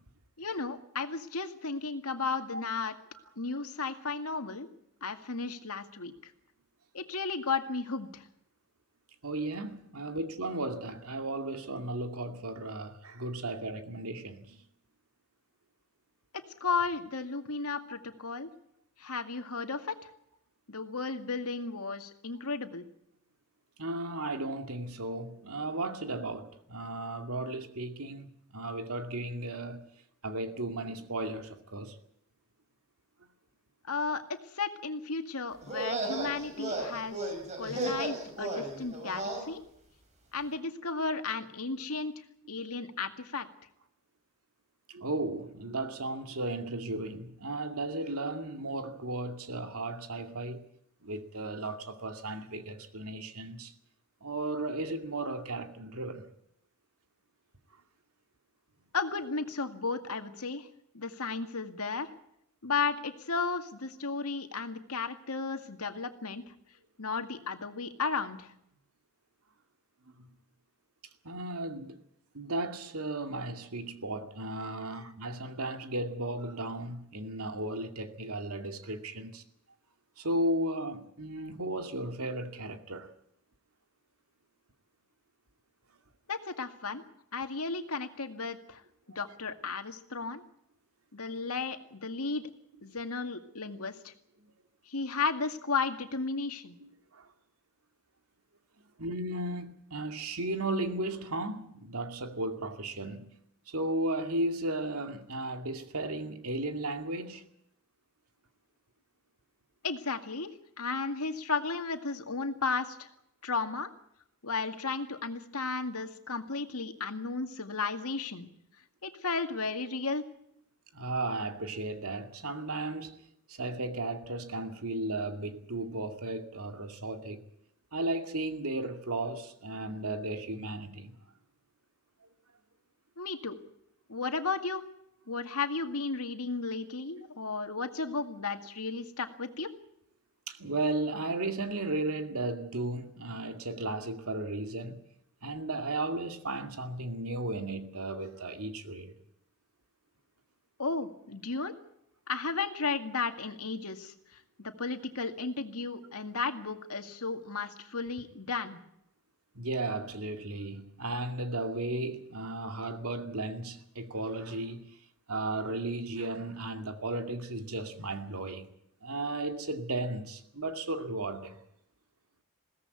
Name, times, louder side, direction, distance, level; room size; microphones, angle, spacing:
voice 1, 0.4-2.9 3.4-4.7 5.0-6.1 6.9-8.3 16.3-18.5 19.0-19.9 20.7-22.9 33.9-37.2 37.6-39.6 40.3-42.1 42.5-43.5 58.9-60.7 60.9-62.1 62.6-66.4 67.0-68.5 86.3-87.0 87.3-88.8 89.2-90.4 91.1-92.5 92.8-94.1 94.9-96.8 109.8-110.5 110.8-113.1 113.4-113.9 114.4-118.5 119.0-120.2 133.2-133.6 134.1-134.8 135.3-139.7 150.8-151.7 152.3-154.1 154.6-158.8, left 4 dB, 80° left, 2.2 m, -34 dB
voice 2, 9.2-14.6 23.8-29.9 30.2-31.9 44.9-50.6 51.0-53.7 54.2-56.3 70.2-70.3 71.2-72.0 72.3-79.4 80.2-83.1 89.1-89.2 96.8-97.3 99.0-103.4 103.7-107.4 120.9-123.2 123.5-127.4 127.9-131.2 140.5-145.0 145.4-149.1 159.5-164.9 165.3-168.7 169.0-171.6, right 2 dB, 75° right, 2.4 m, -35 dB
gibber gabber, 35.6-39.5, right 2 dB, 30° right, 5.8 m, -34 dB
21.5 x 17.0 x 8.4 m
head